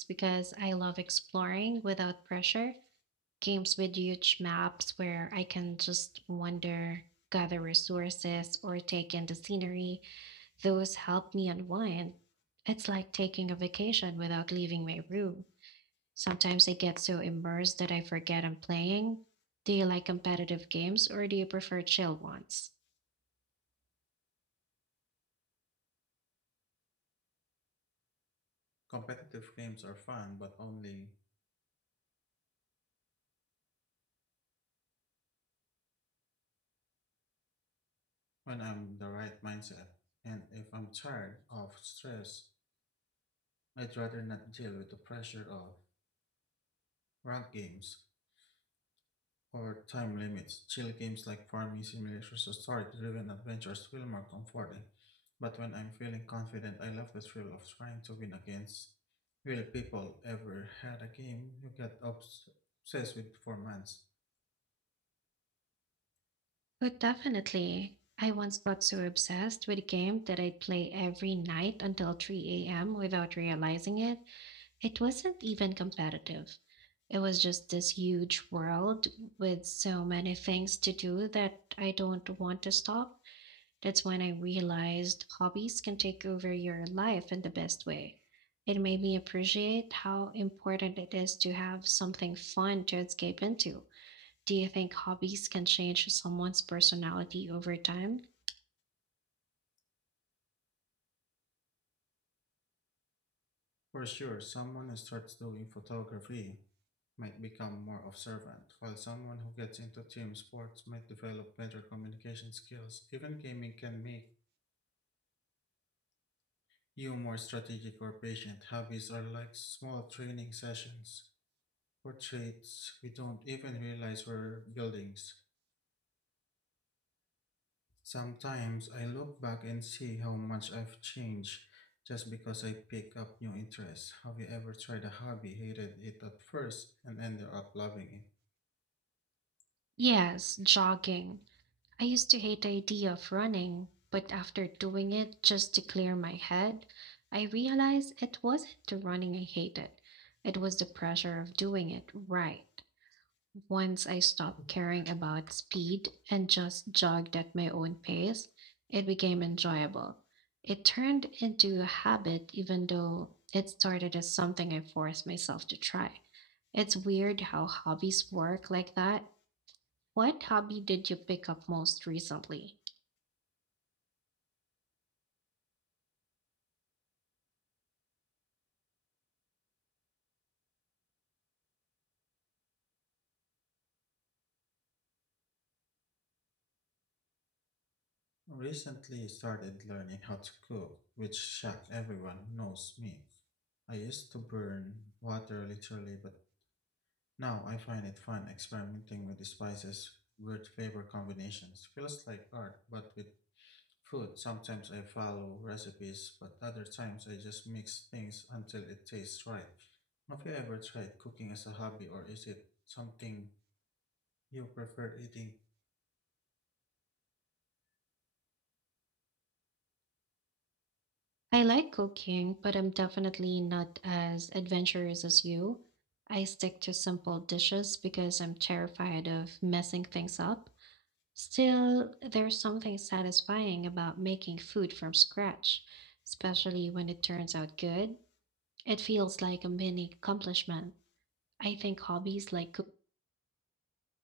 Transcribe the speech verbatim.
because I love exploring without pressure. Games with huge maps where I can just wander, gather resources, or take in the scenery, those help me unwind. It's like taking a vacation without leaving my room. Sometimes I get so immersed that I forget I'm playing. Do you like competitive games or do you prefer chill ones? Competitive games are fun, but only when I'm the right mindset. And if I'm tired of stress, I'd rather not deal with the pressure of rank games or time limits. Chill games like farming simulators or story-driven adventures feel more comforting. But when I'm feeling confident, I love the thrill of trying to win against real people. Ever had a game you get obs- obsessed with for months? But definitely, I once got so obsessed with a game that I'd play every night until three a m without realizing it. It wasn't even competitive. It was just this huge world with so many things to do that I don't want to stop. That's when I realized hobbies can take over your life in the best way. It made me appreciate how important it is to have something fun to escape into. Do you think hobbies can change someone's personality over time? For sure, someone who starts doing photography might become more observant, while someone who gets into team sports might develop better communication skills. Even gaming can make you more strategic or patient. Hobbies are like small training sessions for traits we don't even realize we're buildings. Sometimes I look back and see how much I've changed just because I pick up new interests. Have you ever tried a hobby, hated it at first, and ended up loving it? Yes, jogging. I used to hate the idea of running, but after doing it just to clear my head, I realized it wasn't the running I hated. It was the pressure of doing it right. Once I stopped caring about speed and just jogged at my own pace, it became enjoyable. It turned into a habit, even though it started as something I forced myself to try. It's weird how hobbies work like that. What hobby did you pick up most recently? Recently started learning how to cook, which shocked everyone who knows me. I used to burn water literally, but now I find it fun experimenting with the spices, weird flavor combinations. Feels like art, but with food. Sometimes I follow recipes, but other times I just mix things until it tastes right. Have you ever tried cooking as a hobby, or is it something you prefer eating? I like cooking, but I'm definitely not as adventurous as you. I stick to simple dishes because I'm terrified of messing things up. Still, there's something satisfying about making food from scratch, especially when it turns out good. It feels like a mini accomplishment. I think hobbies like cooking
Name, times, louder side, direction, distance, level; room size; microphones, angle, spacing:
voice 1, 0.0-2.7 3.4-7.0 7.3-12.1 12.7-15.7 16.2-19.2 19.7-22.7 66.8-67.9 68.2-76.6 77.1-81.5 81.8-88.1 88.7-98.2 140.0-141.4 142.0-152.6 153.7-156.0 156.3-160.1 160.7-166.4 166.7-169.2 170.2-172.7 221.5-225.8 226.3-230.6 230.8-230.9 231.4-238.2 238.9-240.9 241.6-242.8, right 5 dB, 45° right, 0.5 m, -33 dB
voice 2, 28.9-31.1 38.5-39.9 40.2-42.4 43.8-45.7 47.2-48.0 49.5-58.9 59.4-62.4 62.9-64.0 103.9-106.6 107.2-114.2 117.0-121.2 122.0-125.3 128.0-138.2 188.5-190.9 191.2-193.2 193.9-196.2 197.4-200.1 200.4-203.3 203.6-209.9 210.3-212.6 212.9-213.5 214.5-215.5, left 2 dB, 50° left, 2.1 m, -44 dB
15.5 x 5.2 x 4.7 m
head